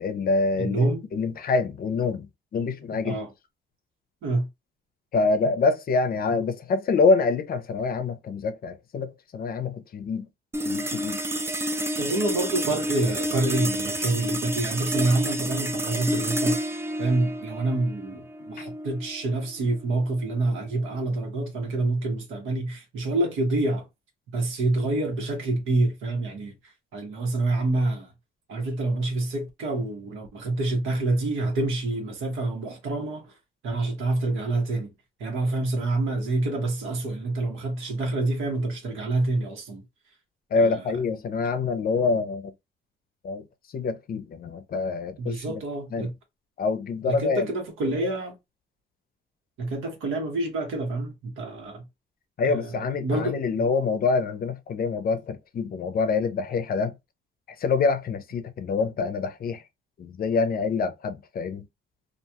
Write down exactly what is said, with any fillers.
ال- النوم. الامتحان والنوم. النوم بيفرق معايا جدا. اه اه فبس يعني ع- بس حاسس اللي هو انا قلت عن ثانويه عامه كمذاكره، يعني حاسس إن انا كنت في ثانويه عامه كنت شديد شديد شديد. اظن برضه فرق فرق مركزي جدا يعني. بس انا عامه كمان حاسس ان انت فاهم، لو انا م- ما حطيتش نفسي في موقف اللي انا اجيب اعلى درجات، فانا كده ممكن مستقبلي مش هقول لك يضيع، بس يتغير بشكل كبير، فاهم يعني. اللي هو ثانويه عامه، عارف انت لو ماشي في السكه ولو ما خدتش الدخله دي هتمشي مسافه محترمه يعني عشان تعرف ترجع لها تاني. يعني بقى فاهم، ثانويه عامه زي كده بس اسوء، ان انت لو ما خدتش الدخله دي فاهم انت مش هترجع لها تاني اصلا. ايوه ده آه، حقيقي. ثانويه عامه اللي هو تصيب تخيب، يعني انت تخش بالظبط اه. الامتحان لك او تجيب لكن درجه انت يعني. كده في الكليه، لكن انت في الكليه مفيش بقى كده فاهم انت. ايوه بس آه عامل عامل برضو. اللي هو موضوع اللي عندنا في الكليه، موضوع الترتيب وموضوع العيال الدحيحه ده، تحس ان هو بيلعب في نفسيتك، اللي هو انت انا دحيح ازاي يعني اقل عن حد، فاهم؟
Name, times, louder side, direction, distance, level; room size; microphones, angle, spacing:
voice 1, 0.0-3.2 5.1-10.3 10.7-11.2 18.6-18.7 40.5-42.5 43.2-43.4 43.7-45.6 45.9-46.1 46.6-47.5 52.4-56.9 57.6-59.6 60.0-61.6, left 4 dB, 50° left, 0.5 m, -26 dB
voice 2, 0.6-1.0 3.0-3.3 4.2-4.5 12.0-16.6 17.0-23.9 24.3-26.5 26.9-28.1 28.5-33.3 33.6-34.9 35.2-39.8 40.6-40.8 45.2-46.1 47.1-48.4 49.6-51.9 52.4-53.4, right 2 dB, 85° right, 1.1 m, -27 dB
sound 1, 10.5-21.1, equal, 10° right, 0.4 m, -30 dB
2.4 x 2.3 x 2.8 m
cardioid pair, 90°, 20 cm